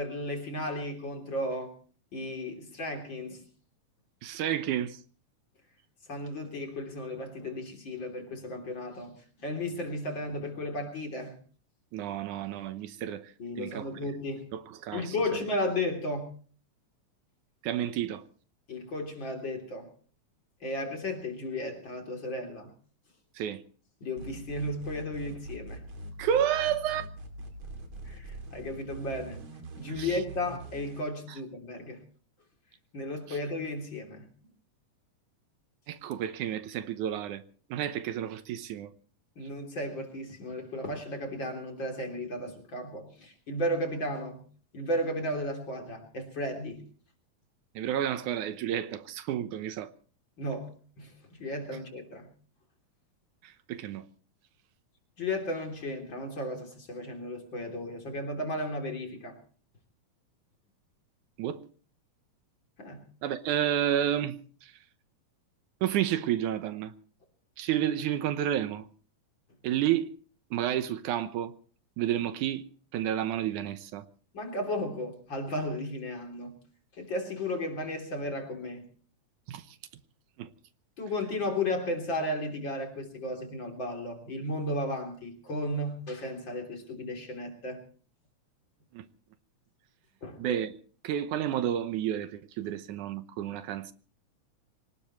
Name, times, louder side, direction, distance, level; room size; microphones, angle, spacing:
voice 1, 0.0-1.7 2.1-3.4 6.1-11.4 13.4-14.5 14.9-16.3 18.7-19.9 20.6-22.7 24.0-25.8 28.1-29.4 29.8-32.0 32.9-34.3 39.4-44.4 44.7-46.8 50.4-52.3 55.2-59.4 62.8-63.0 74.3-76.6 77.0-78.9 81.0-87.8 90.2-90.4, left 1 dB, 35° left, 3.8 m, -34 dB
voice 2, 4.2-5.0 11.9-13.3 13.6-13.8 14.5-15.1 17.6-18.2 23.4-23.6 26.2-27.1 30.0-30.2 33.3-33.4 35.9-37.4 37.7-38.9 47.8-49.9 53.4-54.0 61.4-61.7 63.2-64.4 64.6-64.7 65.8-66.9 67.6-68.9 69.6-70.1 70.5-71.5 72.0-72.6 72.9-74.1 79.5-79.7 80.4-80.5 88.9-89.1 90.4-90.8 91.0-93.9, right 10 dB, 80° right, 2.4 m, -30 dB
dark hoover, 24.2-31.0, right 1 dB, 50° right, 3.7 m, -43 dB
24.0 x 19.0 x 3.1 m
omnidirectional pair, 3.6 m